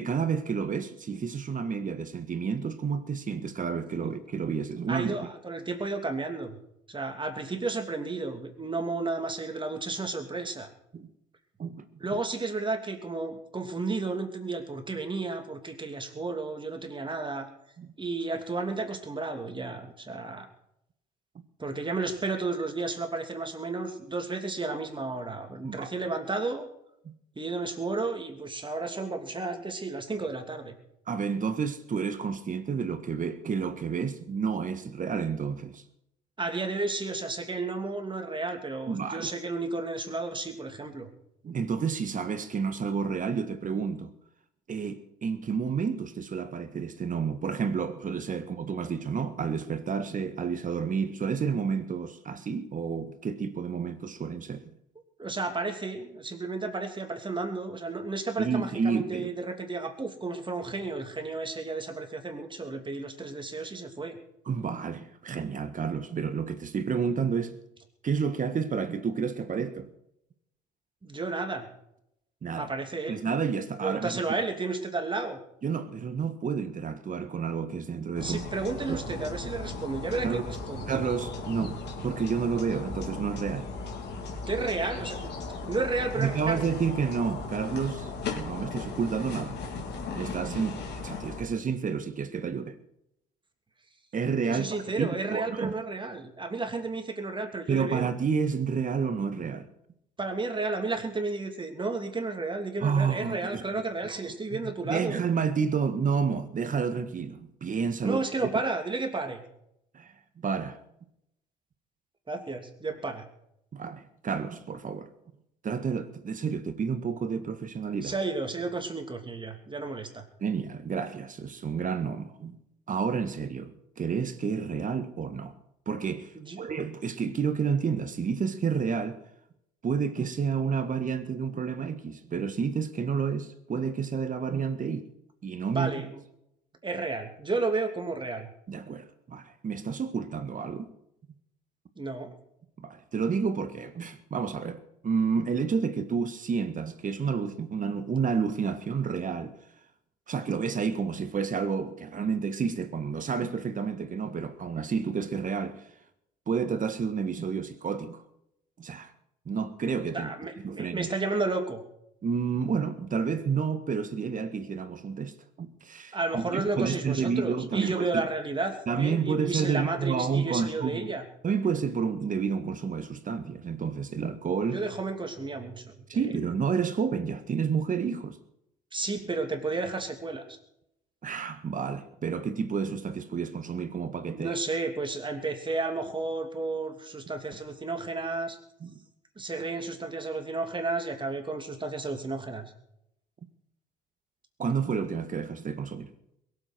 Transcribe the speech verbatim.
Cada vez que lo ves, si hicieses una media de sentimientos, ¿cómo te sientes cada vez que lo, que lo vieses? Ha Una- ido, con el tiempo ha ido cambiando. O sea, al principio sorprendido. Un gnomo nada más salir de la ducha es una sorpresa. Luego sí que es verdad que como confundido, no entendía el por qué venía, por qué quería su oro, yo no tenía nada. Y actualmente acostumbrado ya. O sea, porque ya me lo espero todos los días, suele aparecer más o menos dos veces y a la misma hora. Recién levantado, pidiéndome su oro y pues ahora son aproximadamente, sí, las cinco de la tarde. A ver, entonces tú eres consciente de lo que ve, que lo que ves no es real, entonces. A día de hoy sí, o sea, sé que el gnomo no es real, pero yo Vale. sé que el unicornio de su lado sí, por ejemplo. Entonces, si sabes que no es algo real, yo te pregunto, eh, ¿en qué momentos te suele aparecer este gnomo? Por ejemplo, suele ser, como tú me has dicho, ¿no? Al despertarse, al irse a dormir, ¿suele ser en momentos así? ¿O qué tipo de momentos suelen ser? O sea, aparece, simplemente aparece, aparece andando. O sea, no, no es que aparezca mágicamente Increíble. de repente y haga puff, como si fuera un genio. El genio ese ya desapareció hace mucho. Le pedí los tres deseos y se fue. Vale, genial, Carlos. Pero lo que te estoy preguntando es, ¿qué es lo que haces para que tú creas que aparezca? Yo nada. Nada. Aparece Es él. nada y ya está. Ahora mismo Pregúntaselo a él, le tiene usted al lado. yo no, pero no puedo interactuar con algo que es dentro de Sí, tu... pregúntele usted, a ver si le responde. Ya verá que él Carlos, responde. Carlos, no, porque yo no lo veo, entonces no es real. Que es real, o sea, no es real, pero Me es acabas de real. decir que no, Carlos, no me estás ocultando nada. Estás sin... O sea, tienes que ser sincero si quieres que te ayude. ¿Es Yo soy real para sincero, ti es o real, pero no es no? real. A mí la gente me dice que no es real, pero yo le Pero para veo. ti es real o no es real. Para mí es real. A mí la gente me dice, no, di que no es real, di que no es real. Es Oh, real, claro que es real, si le estoy viendo a tu deja el lado. maldito gnomo, déjalo tranquilo. Piénsalo No, es que no bien. para, dile que pare. Para. Gracias, ya para. Vale, Carlos, por favor. Trátalo, en serio, te pido un poco de Se ha profesionalidad. ido, se ha ido con su unicornio ya, ya no molesta. Genial, gracias, es un gran gnomo. Ahora en serio, ¿crees que es real o no? Porque Yo- puede- es que quiero que lo entiendas. Si dices que es real, puede que sea una variante de un problema X, pero si dices que no lo es, puede que sea de la variante Y. Y no me Vale, ayudas. es real. Yo lo veo como real. De acuerdo, vale. ¿Me estás ocultando algo? No. Vale, te lo digo porque, pf, vamos a ver, mm, el hecho de que tú sientas que es una, aluci- una, una alucinación real, o sea, que lo ves ahí como si fuese algo que realmente existe, cuando sabes perfectamente que no, pero aún así tú crees que es real, puede tratarse de un episodio psicótico. O sea, no creo que tengas Ah, me, me- me está esquizofrenia. llamando loco. Mm, bueno, tal vez no, pero sería ideal que hiciéramos un test. A lo mejor los También locos puede sois ser vosotros. debido, Y también yo puede veo la ser, realidad, ¿eh? también Y puede ser puse la debido a Matrix y un yo he salido de consumo, ella. también puede ser por un- debido a un consumo de sustancias. Entonces, el Yo de alcohol, joven consumía mucho, sí, sí. pero no eres joven ya, tienes mujer e hijos. Sí, pero te podía dejar secuelas. Vale, pero ¿qué tipo de sustancias podías consumir como No paquete? sé, pues empecé a lo mejor por sustancias alucinógenas, seguí en sustancias alucinógenas y acabé con sustancias alucinógenas. ¿Cuándo fue la última vez que dejaste de consumir?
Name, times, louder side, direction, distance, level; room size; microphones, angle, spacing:
voice 1, 0.0-5.3 10.9-11.1 11.6-11.8 17.8-17.9 25.6-25.9 27.0-27.1 31.1-35.8 38.9-39.3 41.4-44.1 44.7-54.6 58.4-59.3 64.4-67.5 68.0-69.9 72.4-72.7 73.1-74.2 75.6-78.4 78.9-79.0 80.2-80.4 80.9-83.7 86.2-89.6 90.2-90.8 91.0-92.7 94.1-95.7 97.7-99.7 102.8-103.8 104.6-108.2 109.9-110.8 113.7-115.1 115.6-118.1 120.4-122.6 122.9-125.5 125.8-129.2 129.8-135.1 135.4-135.9 138.7-140.9 142.8-149.5 150.3-155.8 156.5-158.2 158.8-159.1 159.4-160.3 160.6-161.1 162.2-168.2 168.9-171.1 171.4-174.8 176.1-178.4 181.2-184.5 188.8-189.0 194.6-196.1, right 6 dB, 40° right, 1.7 m, -30 dB
voice 2, 4.9-6.6 6.9-10.7 12.0-17.5 18.0-20.5 21.6-26.7 27.4-30.7 36.4-41.1 55.2-64.2 71.0-71.7 72.5-73.2 73.8-75.4 78.2-80.9 84.5-86.6 94.5-98.1 100.2-105.2 108.0-109.4 112.3-113.2 118.0-120.2 126.4-126.7 135.7-136.2 136.8-138.5 142.0-142.3 160.1-161.8 166.1-171.2 174.7-176.2 178.9-180.6 184.3-188.6 189.4-192.7, right 3 dB, 25° right, 2.9 m, -32 dB
sound 1, 78.1-91.4, left 3 dB, 55° left, 3.6 m, -37 dB
22.5 x 7.9 x 6.1 m
hypercardioid pair, 55°, 21 cm